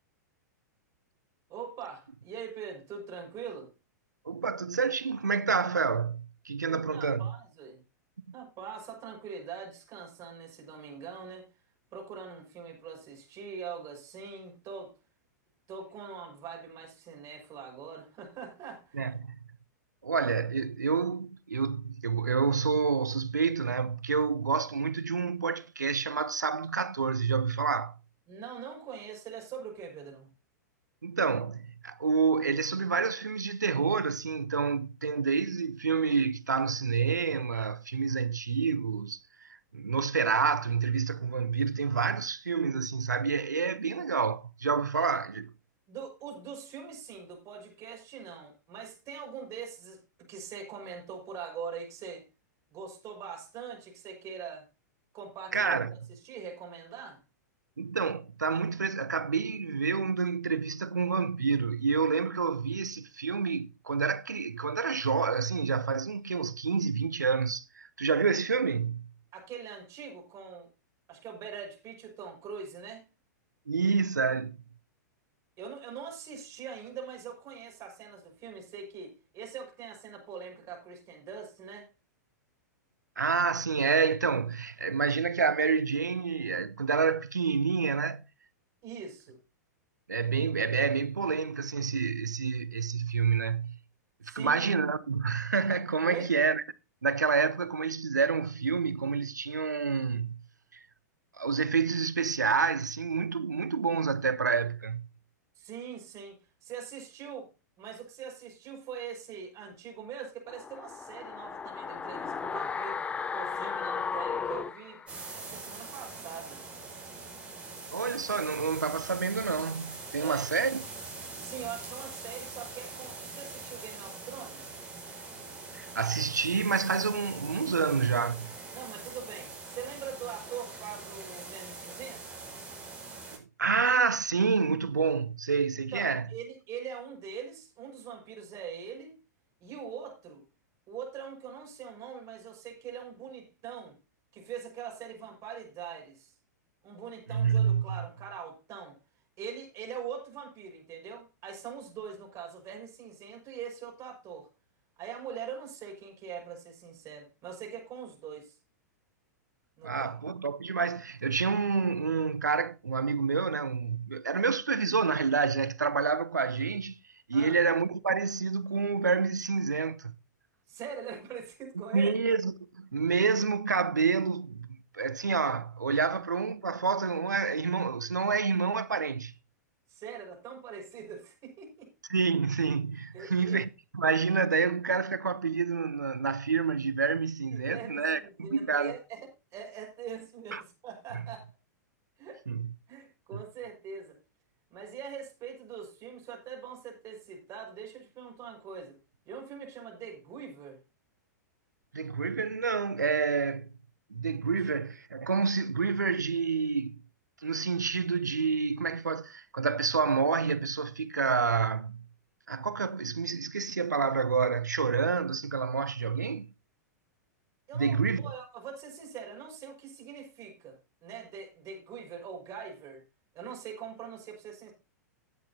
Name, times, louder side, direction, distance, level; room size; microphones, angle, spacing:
voice 1, 1.5-3.7 6.7-7.8 8.3-11.5 11.9-14.9 15.7-19.2 28.3-30.3 44.9-45.1 45.9-50.0 50.3-52.3 52.7-54.7 55.1-55.8 56.1-57.2 69.3-70.7 71.1-73.1 75.6-81.9 88.8-89.4 94.3-94.7 96.0-96.3 105.6-107.5 107.8-113.0 113.3-115.0 115.4-116.6 120.2-120.4 121.3-124.7 128.7-132.2 135.9-139.2 139.6-140.4 140.9-144.0 144.3-146.3 146.8-149.0 149.4-154.5 155.0-158.6 159.8-160.1 167.3-167.6 170.7-172.2 179.9-181.9 183.1-183.6 187.5-191.5 192.2-192.4 192.9-194.2 194.7-199.0 199.3-200.8 204.6-204.7 217.7-223.0 223.3-224.7, right 7 dB, 30° right, 5.8 m, -43 dB
voice 2, 4.3-7.3 18.9-19.4 20.0-27.9 31.0-39.2 39.7-45.5 55.5-55.9 57.8-69.1 73.7-74.6 83.2-88.2 90.1-93.8 94.3-96.6 97.0-100.4 100.7-100.8 101.4-105.1 117.9-120.8 125.7-128.5 133.6-136.2 147.3-148.0 159.8-167.0 167.3-170.1 171.9-174.7 174.9-179.3 182.1-183.7 183.9-188.9 190.5-190.6 192.5-192.7 193.3-193.4 201.9-203.7 204.1-207.0 207.4-212.0 212.5-216.5 217.7-218.2, right 5 dB, 80° right, 0.8 m, -28 dB
sound 1, 110.5-115.6 115.9-116.0, left 6 dB, 15° left, 0.5 m, -35 dB
sound 2, 115.1-133.4, right 3 dB, 10° right, 5.1 m, -43 dB
17.5 x 8.4 x 2.9 m
figure-of-eight pair, 100°, 10 cm